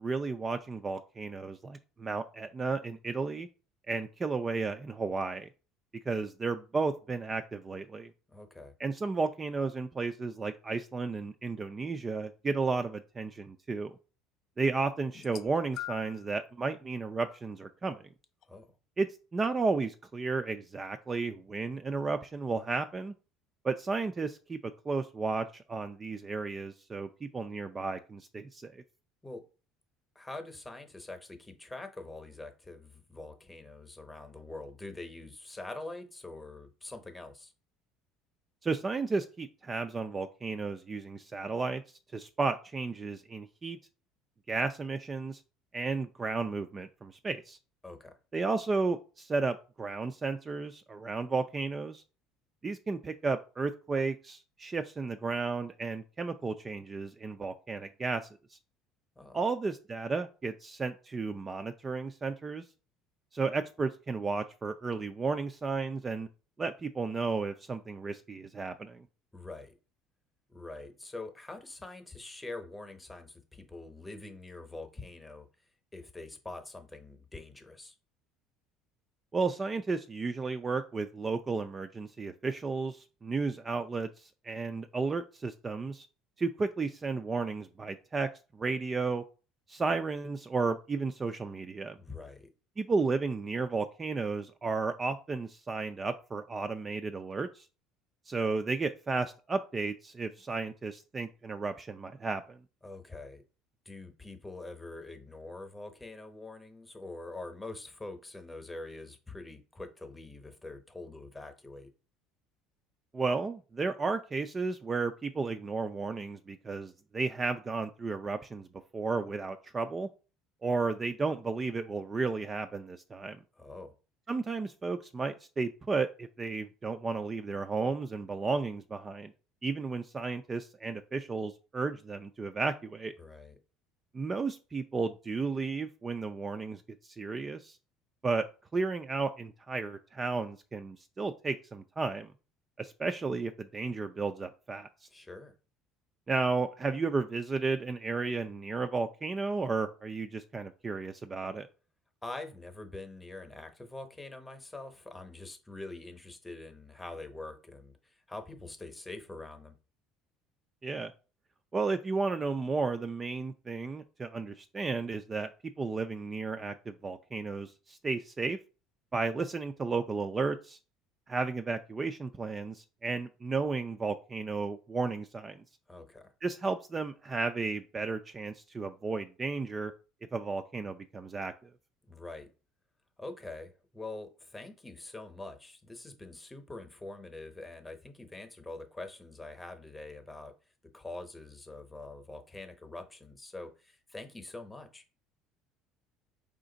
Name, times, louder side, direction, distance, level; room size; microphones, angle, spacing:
voice 1, 0.0-3.5 3.9-5.5 6.1-8.1 8.8-13.9 14.6-18.0 19.0-23.1 23.6-28.8 38.6-41.8 42.1-43.8 44.5-45.4 45.7-47.6 48.3-52.0 52.6-58.2 58.5-58.6 59.3-62.6 63.3-66.3 66.6-69.0 79.3-86.1 86.4-88.3 88.5-89.2 89.7-92.0 92.8-97.7 98.3-102.6 113.1-118.7 118.9-120.1 120.6-123.4 124.3-129.3 129.6-133.1 134.1-137.8 138.2-138.4 138.7-142.3 142.8-144.9 146.3-151.7 160.8-161.1 161.7-165.5 165.8-168.6 169.1-170.8 171.3-175.6 176.4-179.9 180.3-181.7, right 4 dB, 25° right, 0.4 m, -33 dB
voice 2, 8.3-8.7 18.5-18.7 29.2-29.4 30.1-37.5 47.8-48.1 59.2-59.4 69.3-69.7 70.5-75.5 75.9-77.9 92.0-92.5 102.8-103.4 103.8-111.9 123.6-123.9 133.2-133.5 145.1-145.5 152.2-159.8 175.9-176.2 182.1-182.5 183.2-190.5 190.9-195.0, left 2 dB, 10° left, 0.9 m, -45 dB
sound 1, 15.1-16.3 17.2-17.4 18.4-18.5, left 14 dB, 50° left, 0.4 m, -42 dB
4.9 x 2.5 x 3.9 m
supercardioid pair, 115°, 0 cm